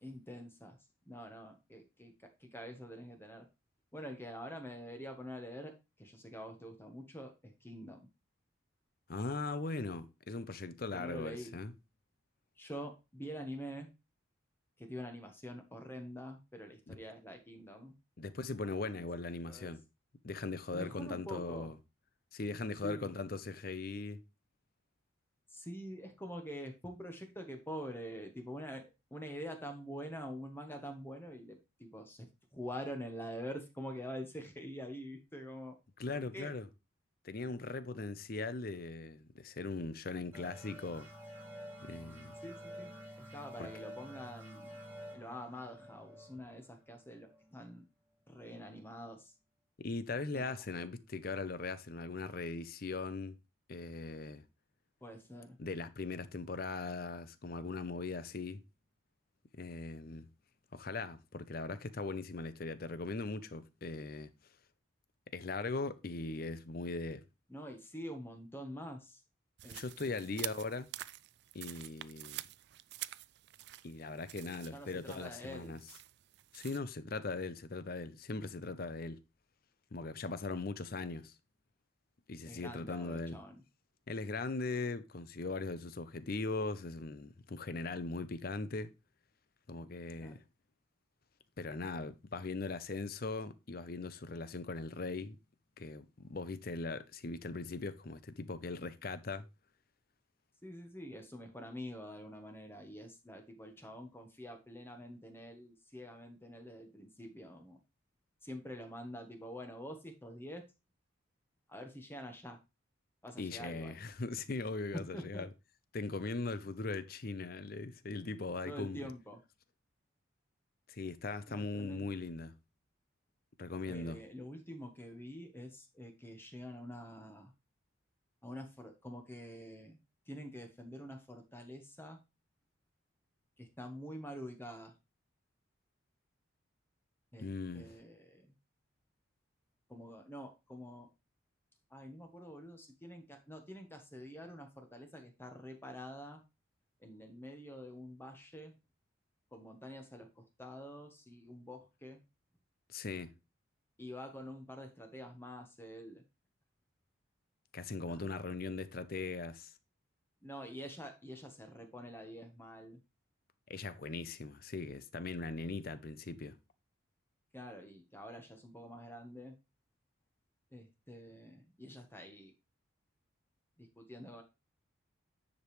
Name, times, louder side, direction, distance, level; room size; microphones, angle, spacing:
voice 1, 0.0-0.8 1.1-2.1 2.4-3.5 3.9-8.1 10.9-11.6 12.6-13.9 14.8-17.9 18.8-19.0 19.5-19.7 20.7-21.7 22.8-23.1 25.5-35.7 36.1-36.5 42.4-42.9 43.2-44.8 45.1-47.8 48.3-49.3 50.3-50.5 55.0-55.6 67.5-69.2 69.6-70.4 74.7-75.8 82.5-83.6 90.2-90.3 100.6-107.8 108.4-110.7 111.7-112.6 113.2-114.0 114.9-115.5 118.7-119.4 121.5-122.2 123.9-127.5 128.4-130.0 130.3-132.2 133.6-134.9 137.3-137.5 137.7-138.4 139.9-141.1 141.9-146.4 147.0-148.7 149.5-152.2 154.0-156.2 158.1-158.2 160.4-163.0 167.5-169.5 170.7-172.5 173.8-174.4, equal, 10° left, 1.1 m, -46 dB
voice 2, 9.1-11.7 16.9-17.0 18.2-19.8 20.2-21.8 22.3-24.2 36.0-36.7 37.2-41.1 41.9-42.3 43.6-43.7 49.8-53.4 53.7-54.4 55.6-58.6 59.6-60.3 60.7-64.3 65.3-67.3 69.7-70.9 71.5-72.4 73.8-75.8 76.5-79.2 79.9-81.3 82.3-83.4 84.1-88.9 89.7-90.4 91.6-95.4 95.8-99.4 113.4-115.5 115.9-119.1 120.9-122.5 123.6-124.2 137.4-137.9 152.9-153.3 157.7-159.7 163.7-166.6, left 3 dB, 45° left, 0.6 m, -40 dB
sound 1, 40.3-47.6, equal, 10° right, 2.1 m, -50 dB
sound 2, 69.6-76.8, right 15 dB, 55° right, 0.3 m, -48 dB
9.6 x 5.2 x 3.2 m
head